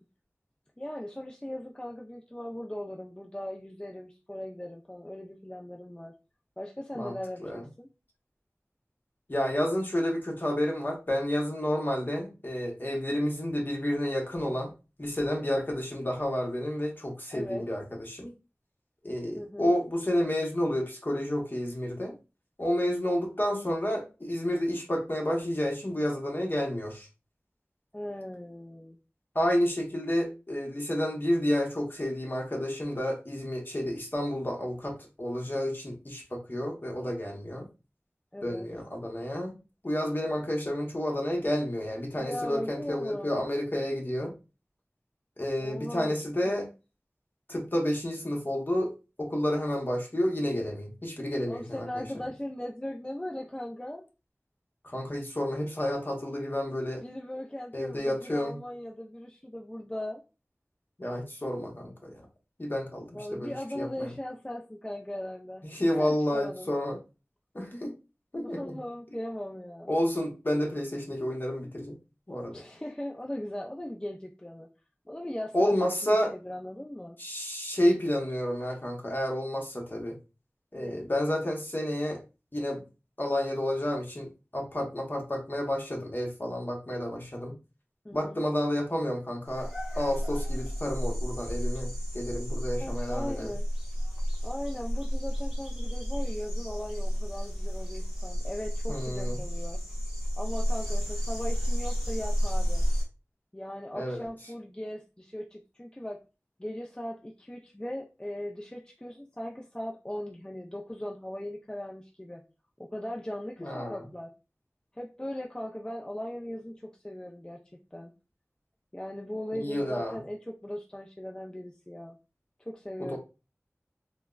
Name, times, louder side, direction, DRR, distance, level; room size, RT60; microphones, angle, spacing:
voice 1, 0.8-6.1 6.6-7.9 17.3-17.7 19.3-19.7 27.9-29.0 38.3-38.7 42.2-43.5 45.6-46.2 46.4-46.7 51.5-54.0 57.0-60.2 63.1-66.7 68.4-69.9 72.5-74.7 75.1-77.2 80.8-81.1 88.0-88.4 92.8-93.6 94.4-99.8 100.3-102.9 103.5-106.2 106.6-112.4 112.8-114.3 114.9-118.1 118.9-122.2 122.7-123.2, left 1 dB, 15° left, 0 dB, 0.3 m, -38 dB
voice 2, 9.3-14.7 15.0-18.3 19.0-22.1 22.6-27.1 29.3-37.7 38.4-39.6 39.8-44.3 45.4-46.7 47.5-48.9 49.2-52.0 54.8-57.0 57.7-58.6 61.0-62.2 62.6-64.1 65.6-67.0 67.5-67.9 68.3-68.8 69.9-72.0 72.3-72.6 75.5-76.3 77.2-80.2 80.7-82.2 82.5-82.8 83.2-87.6 88.1-89.7 90.0-93.5 98.9-99.4 103.9-104.2 113.6-114.0 119.5-120.2 123.0-123.2, left 1 dB, 40° left, 0 dB, 0.8 m, -30 dB
sound 1, 89.4-103.0, equal, 5° right, 1.2 m, -31 dB
3.4 x 2.0 x 2.3 m, 0.31 s
wide cardioid pair, 50°, 5 cm